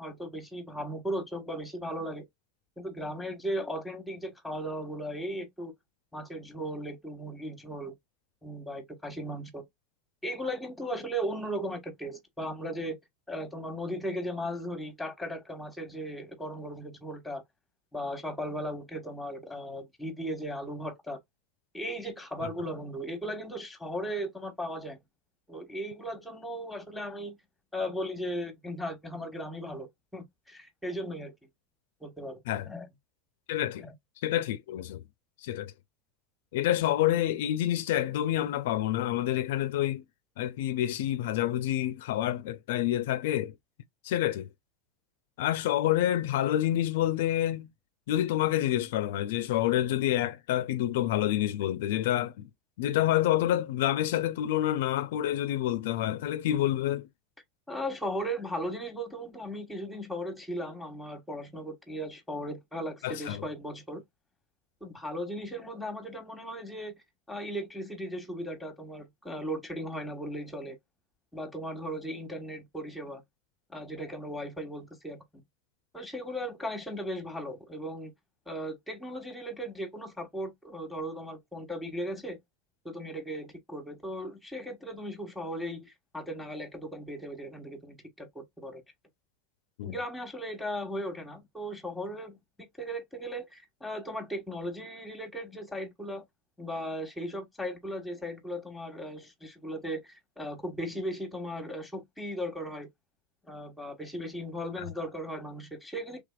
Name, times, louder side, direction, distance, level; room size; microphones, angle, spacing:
voice 1, 0.0-2.2 2.8-5.7 6.1-7.9 8.4-9.6 10.2-13.0 13.3-17.4 17.9-21.2 21.7-25.0 25.5-27.4 27.7-31.3 32.0-32.4 32.7-32.9 33.8-33.9 57.7-64.0 64.8-66.9 67.3-70.8 71.3-73.2 73.7-75.2 75.9-78.1 78.5-82.4 82.8-88.8 89.8-96.2 96.6-102.9 103.5-106.2, equal, 5° left, 1.2 m, -37 dB
voice 2, 33.5-33.9 34.2-35.0 35.4-35.7 36.5-40.0 40.4-43.5 44.0-44.5 45.4-47.7 48.1-52.5 52.8-57.1 63.0-63.4 89.8-89.9, left 13 dB, 80° left, 0.4 m, -28 dB
3.3 x 3.2 x 2.3 m
supercardioid pair, 120°, 0 cm